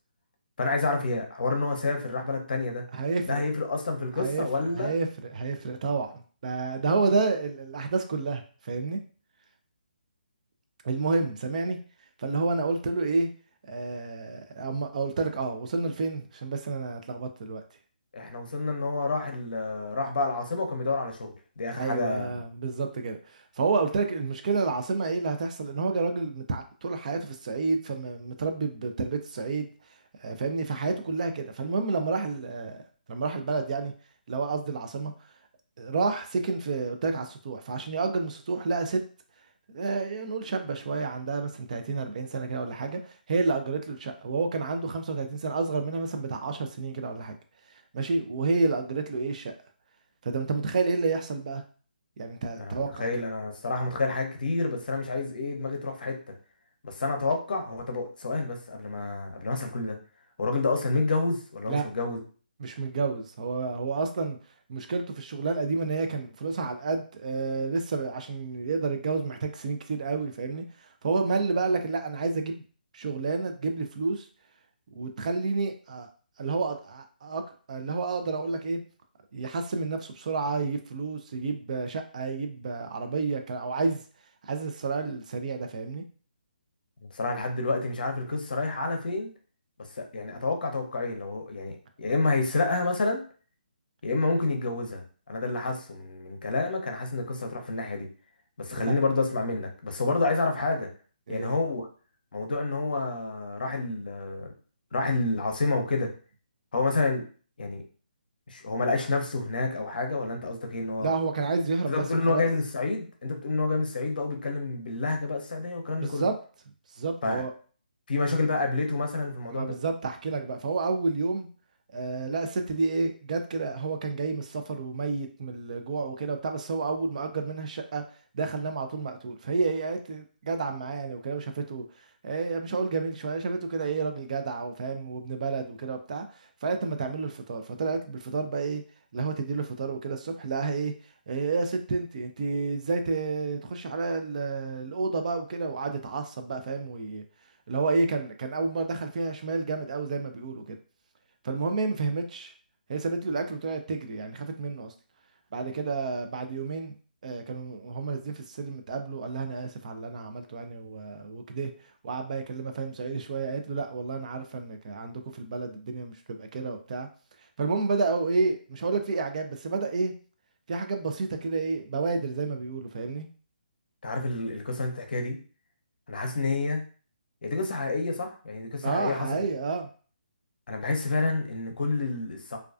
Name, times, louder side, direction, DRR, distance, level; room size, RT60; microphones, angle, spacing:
voice 1, 0.6-2.9 3.3-4.9 18.1-22.3 52.6-56.3 56.8-60.0 60.4-62.2 87.1-89.3 90.0-93.2 94.0-98.1 98.6-100.9 101.3-101.9 102.3-104.5 104.9-106.1 106.7-107.3 107.6-107.8 108.5-111.1 111.9-116.3 117.2-117.4 118.1-119.8 174.0-175.4 176.1-176.8 177.4-179.4 180.7-182.6, left 3 dB, 65° left, 3 dB, 0.6 m, -29 dB
voice 2, 2.9-3.4 4.2-9.0 10.8-11.8 12.2-13.3 13.7-17.6 21.7-29.7 30.2-32.8 33.1-33.9 34.3-35.1 35.8-39.0 39.7-47.3 47.9-49.5 50.2-51.6 52.2-53.1 61.7-61.9 62.6-64.4 64.7-70.6 71.0-72.6 72.9-74.3 75.0-76.1 76.4-77.4 77.7-78.8 79.3-84.0 84.4-86.0 98.7-98.9 101.3-101.5 111.0-112.0 112.3-112.4 116.0-116.3 117.0-117.5 119.5-121.5 121.9-128.0 128.3-131.8 132.2-136.3 136.6-138.8 139.1-140.9 141.3-147.2 147.7-150.8 151.4-152.5 152.9-154.9 155.5-157.0 157.2-161.7 162.0-167.1 167.6-170.1 170.7-173.3 178.8-179.9, right 4 dB, 50° right, 6 dB, 0.4 m, -30 dB
2.3 x 2.3 x 2.3 m, 0.41 s
figure-of-eight pair, 145°, 5 cm